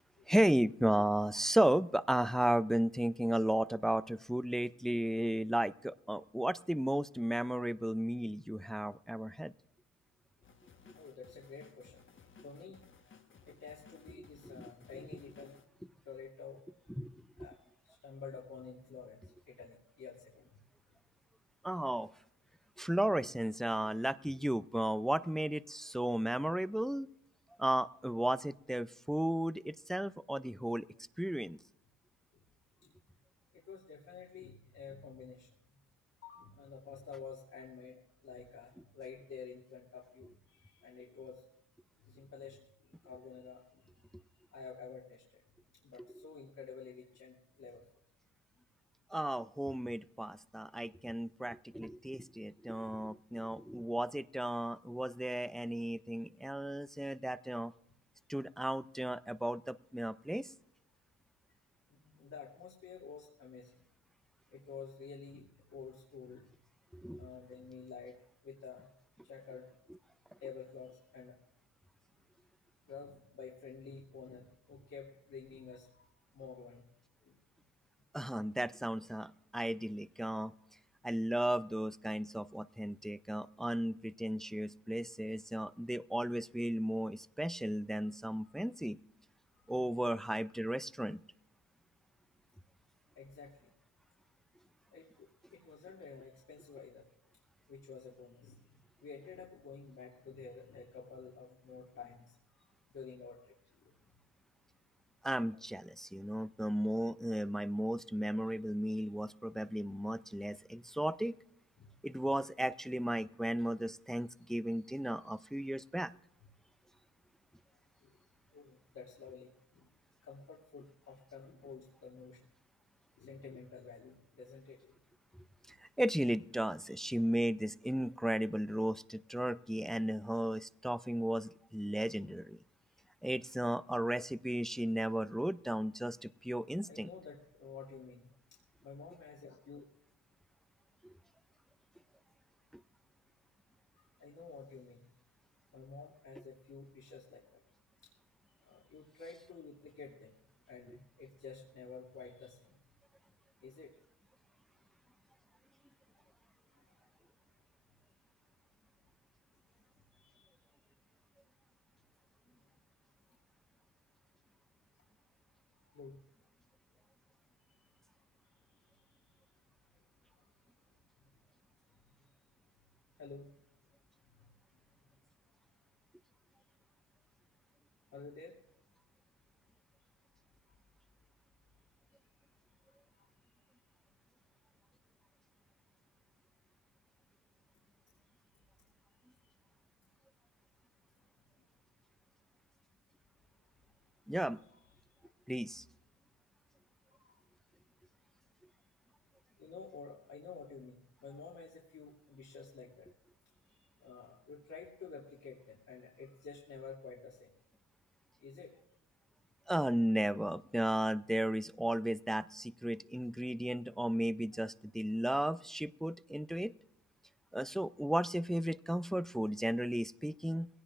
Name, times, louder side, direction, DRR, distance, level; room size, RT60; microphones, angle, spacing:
voice 1, 0.3-9.5 14.2-14.7 17.0-17.5 21.6-22.1 22.8-27.1 27.6-30.9 31.2-31.6 49.1-57.7 58.3-60.5 66.9-67.3 78.1-80.5 81.0-89.0 89.7-91.2 105.2-111.3 112.0-116.1 126.0-132.6 133.2-137.1 141.0-141.1 194.3-194.6 195.5-195.8 209.7-216.7 217.5-220.7, right 1 dB, ahead, 15 dB, 0.4 m, -34 dB
sound 1, 10.4-15.7, left 6 dB, 40° left, 1.3 m, -60 dB
voice 2, 11.0-12.0 12.4-13.0 13.5-15.6 16.0-16.6 17.4-20.5 32.8-32.9 33.5-35.5 36.2-41.4 42.0-42.6 43.0-43.9 44.5-45.4 45.8-47.8 61.9-63.8 64.5-66.4 67.1-68.2 68.4-68.9 69.2-69.7 70.4-71.4 72.8-76.1 76.3-76.8 77.2-77.3 88.4-88.5 93.1-93.7 94.9-97.0 97.7-98.6 99.0-102.3 102.9-103.5 111.8-111.9 115.2-115.4 118.0-118.1 118.5-119.9 120.2-122.4 123.2-125.0 126.9-127.0 136.9-139.8 144.0-145.0 145.7-147.6 148.0-148.1 148.6-150.4 150.7-152.7 153.6-153.9 160.1-160.6 165.9-166.2 169.1-169.2 173.2-173.5 178.1-178.6 197.1-197.4 199.6-203.1 203.7-207.5 208.4-208.7, left 5 dB, 55° left, -3 dB, 2.7 m, -51 dB
21.0 x 17.0 x 2.5 m, 0.77 s
cardioid pair, 90°, 30 cm